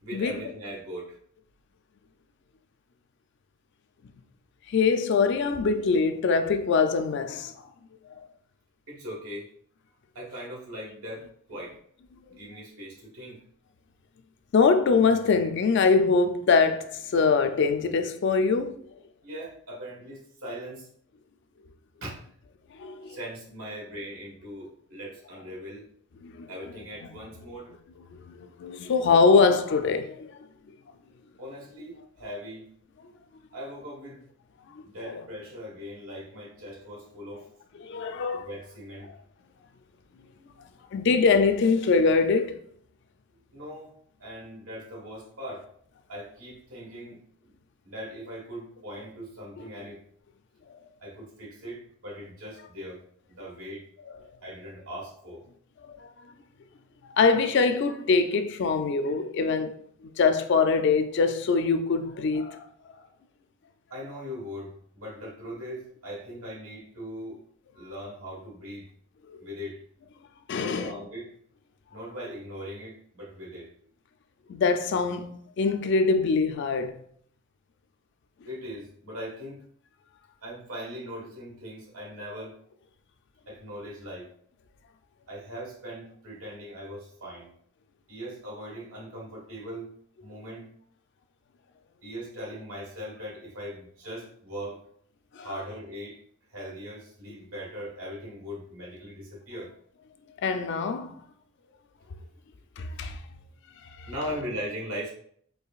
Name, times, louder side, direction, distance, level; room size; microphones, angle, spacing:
voice 1, 0.0-1.2 8.9-9.5 10.1-11.8 12.3-13.4 19.2-20.9 22.0-22.2 23.1-25.9 26.5-27.7 31.4-32.7 33.5-34.3 34.8-37.5 38.4-39.1 43.5-43.9 44.2-45.7 46.1-47.5 47.8-50.0 51.0-53.0 53.3-53.9 54.4-55.4 63.9-68.9 69.4-69.8 70.5-71.3 71.9-73.7 78.4-79.6 80.4-82.5 83.5-84.3 85.3-87.5 88.1-89.9 90.2-90.7 92.0-94.8 95.4-96.2 96.5-99.7 104.1-105.1, equal, 90° right, 1.3 m, -40 dB
voice 2, 4.7-7.6 8.2-8.3 14.5-18.8 22.7-23.2 26.2-26.5 28.1-30.5 34.7-35.2 37.8-38.5 40.9-42.6 55.8-56.1 57.2-59.7 60.0-62.6 69.3-69.4 70.5-70.9 74.5-76.9 95.3-95.5 100.4-101.2 102.8-103.2 103.8-104.1, left 4 dB, 55° left, 0.3 m, -23 dB
4.7 x 2.6 x 2.4 m
head